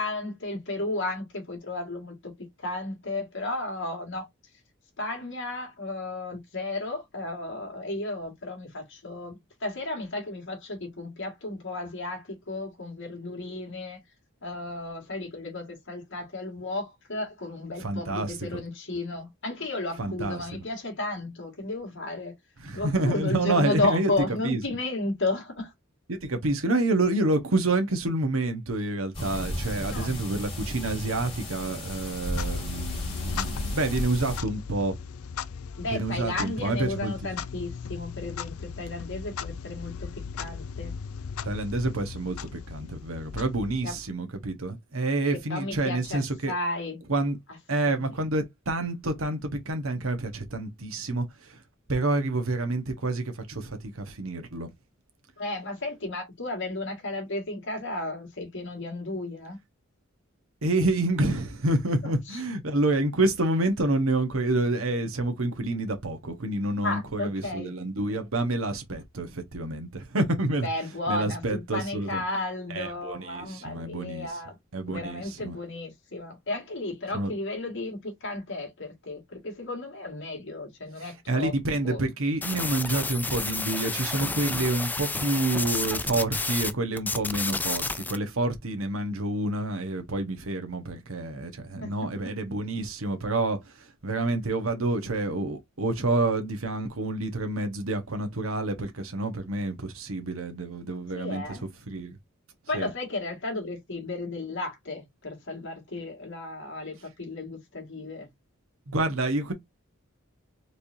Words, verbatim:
il Perù anche puoi trovarlo molto piccante, però no. Spagna eh, zero, eh, e io però mi faccio, stasera mi sa che mi faccio tipo un piatto un po' asiatico con verdurine, eh, sai di quelle cose saltate al wok con un bel po' di Fantastico, peperoncino. Anche io lo accudo, ma mi fantastico. piace tanto, che devo fare? Lo accudo il No, no, giorno io io ti dopo, non ti capisco. mento. Io ti capisco, no, io lo, io lo accuso anche sul momento in realtà, cioè ad esempio per la cucina asiatica, eh, beh, viene usato un po', Beh, viene usato un po', Thailandia eh, ne per usano svolti- tantissimo, per esempio, il thailandese può essere molto piccante, thailandese può essere molto piccante, è vero, però è che, buonissimo, capito? E che però fini, mi cioè nel piace senso che assai, quan- eh, ma assai. quando è tanto tanto piccante anche a me piace tantissimo, però arrivo veramente quasi che faccio fatica a finirlo. Eh, ma senti, ma tu avendo una calabrese in casa sei pieno di anduia? E in... allora, in questo momento non ne ho ancora, eh, siamo coinquilini da poco, quindi non ho Ah, ancora visto ok. dell'anduia, ma me l'aspetto effettivamente. Me, Beh, è me buona, sul l'aspetto pane assolutamente. È caldo, mamma buonissima, è buonissima, mia, è veramente buonissima. buonissima. E anche lì, però, che Sono- livello di piccante è per te? Perché secondo me è medio, cioè non è Eh, lì dipende troppo. perché io ne ho mangiate un po' di anduia, ci sono quelle un po' più forti e quelle un po' meno forti. Quelle forti ne mangio una e poi mi fermo perché, cioè, no, ed è buonissimo, però veramente o vado, cioè, o, o c'ho di fianco un litro e mezzo di acqua naturale perché sennò per me è impossibile, devo, devo Sì, veramente eh. soffrire. Poi lo Sì. sai che in realtà dovresti bere del latte per salvarti la- le papille gustative. Guarda, io que-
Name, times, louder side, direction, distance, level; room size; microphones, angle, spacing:
voice 1, 0.0-2.3 2.6-4.2 5.0-14.0 14.4-22.3 22.7-25.7 29.9-30.1 35.8-40.1 40.4-41.0 43.8-43.9 45.5-46.2 46.5-47.0 55.4-59.6 62.0-62.4 66.8-67.7 70.6-74.6 74.9-81.5 81.8-82.0 91.8-92.3 101.2-101.7 102.7-108.3, left 2 dB, 60° left, 1.9 m, -33 dB
voice 2, 17.8-18.6 20.0-20.5 22.6-24.1 24.4-24.6 26.2-35.0 35.9-37.1 41.4-46.5 47.1-47.4 47.7-51.6 51.9-54.7 60.6-70.7 71.1-72.2 72.7-74.3 74.7-75.6 77.1-77.3 81.0-102.2 102.7-102.9 108.9-109.5, right 2 dB, 70° right, 1.1 m, -28 dB
sound 1, 29.1-34.4, equal, 25° left, 2.4 m, -34 dB
Clock, 32.2-44.1, left 6 dB, 85° left, 0.5 m, -37 dB
sound 2, 82.4-86.7 87.0-88.2, left 3 dB, 10° left, 0.3 m, -30 dB
4.2 x 3.3 x 2.7 m
head